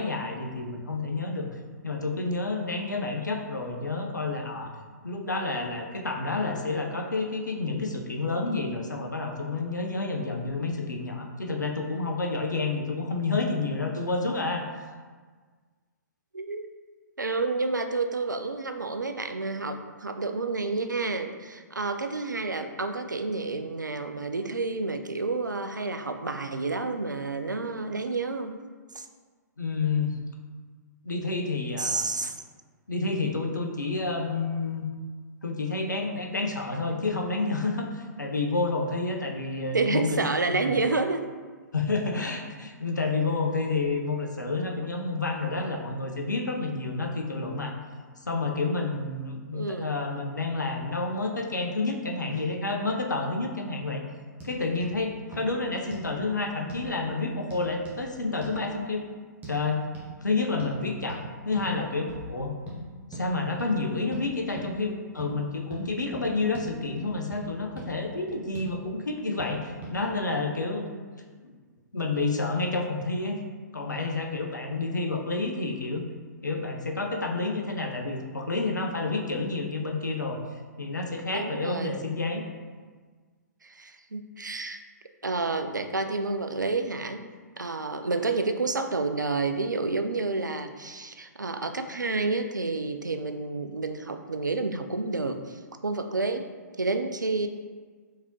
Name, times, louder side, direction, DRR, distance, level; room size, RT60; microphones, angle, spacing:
voice 1, 0.0-1.5 1.8-4.7 5.0-14.6 29.6-30.2 31.0-32.0 32.9-34.8 35.4-40.2 40.5-40.8 41.7-47.7 48.2-54.0 54.4-59.0 59.5-59.8 60.2-62.5 63.1-71.0 71.9-73.4 73.7-76.1 76.4-80.4 80.8-82.4, left 3 dB, 80° left, 2 dB, 0.7 m, -29 dB
voice 2, 16.3-16.7 17.2-28.5 28.9-29.1 31.8-32.4 39.7-41.3 49.5-49.9 81.3-82.0 83.6-84.8 85.2-87.3 87.6-96.4 96.8-97.5, right 3 dB, 85° right, 7 dB, 0.4 m, -29 dB
sound 1, 54.4-54.5 54.8-54.9 55.3-55.5 55.9-56.1 56.7-56.9 57.5-58.0 58.4-58.6 59.4-59.6 59.9-60.1 60.6-60.8 61.1-61.2 61.6-61.7 62.1-62.3 62.7-62.8 63.1-63.3 63.6-63.7 64.1-64.2 64.6-64.7 65.2-65.3 65.7-65.8 66.1-66.3 66.5-66.7 67.0-67.4 67.8-67.9 68.3-68.7 69.4-69.5 69.8-70.0, right 2 dB, 15° right, 1.1 m, -40 dB
4.8 x 3.4 x 2.8 m, 1.5 s
figure-of-eight pair, 120°, 10 cm